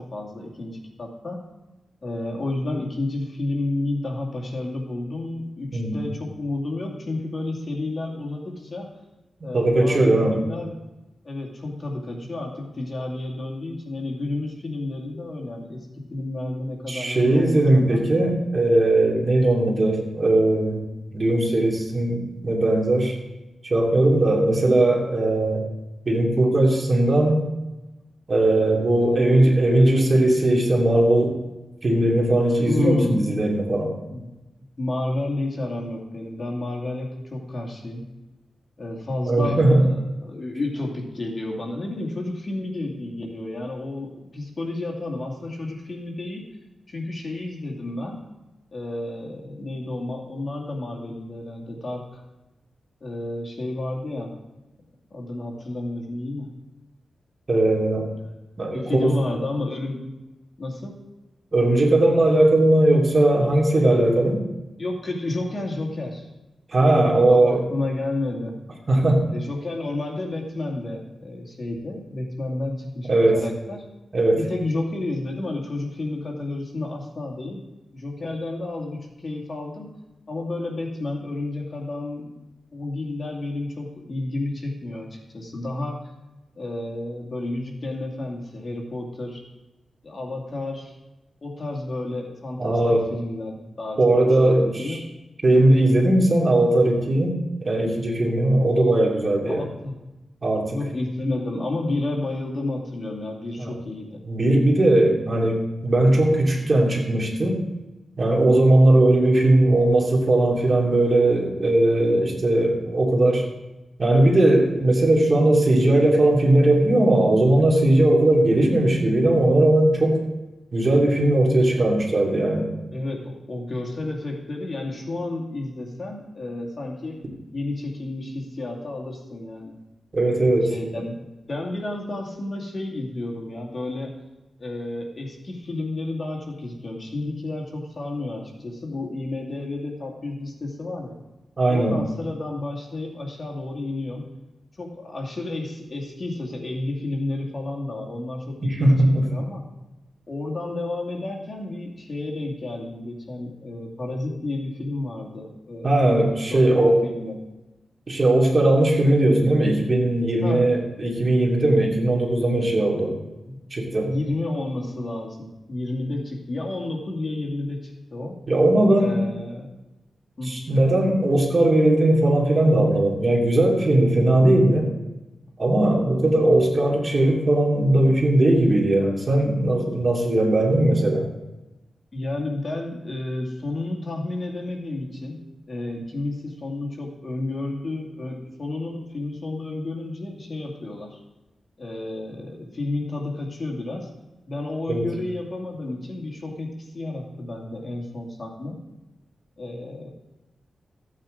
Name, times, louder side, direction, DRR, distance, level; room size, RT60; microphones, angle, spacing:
voice 1, 0.0-1.5 2.0-8.9 9.4-10.8 11.2-18.1 29.0-29.3 32.6-33.2 34.1-34.3 34.8-38.0 38.8-46.5 46.9-48.3 48.7-52.2 53.0-54.4 55.1-56.5 58.7-60.0 60.6-61.0 64.8-66.3 66.9-68.6 69.3-73.8 74.4-77.6 77.9-80.0 80.3-82.3 82.7-86.0 86.5-89.4 90.0-91.0 91.4-92.8 93.1-95.1 99.5-100.0 100.7-104.2 108.5-108.7 122.9-127.2 127.5-129.8 130.7-131.2 131.5-134.1 134.6-141.2 141.7-144.3 144.8-149.6 150.3-156.1 156.4-157.4 160.4-160.7 163.5-163.6 164.0-168.4 169.0-169.7 170.4-170.6 176.2-176.4 182.1-185.4 185.7-191.2 191.8-194.1 194.5-198.8 199.6-200.1, left 2 dB, 40° left, -1 dB, 2.3 m, -31 dB
voice 2, 5.7-6.0 9.5-10.3 16.9-20.8 21.1-23.2 23.6-25.6 26.1-27.4 28.3-31.4 31.8-33.9 39.3-39.8 57.5-58.0 58.6-59.2 61.5-64.4 66.7-67.6 68.9-69.2 73.1-73.3 74.1-74.4 92.6-93.0 94.0-95.0 95.4-97.4 97.6-99.6 100.4-100.8 103.6-103.7 104.3-107.6 108.2-113.4 114.0-120.2 120.7-122.7 130.1-130.7 141.6-142.0 148.6-149.2 155.8-157.0 158.1-163.1 163.7-164.1 168.5-169.2 170.5-174.9 175.6-181.2 194.9-195.0, right 1 dB, 40° right, -1 dB, 2.7 m, -19 dB
15.5 x 8.9 x 3.8 m, 1.0 s
wide cardioid pair, 90°, 0 cm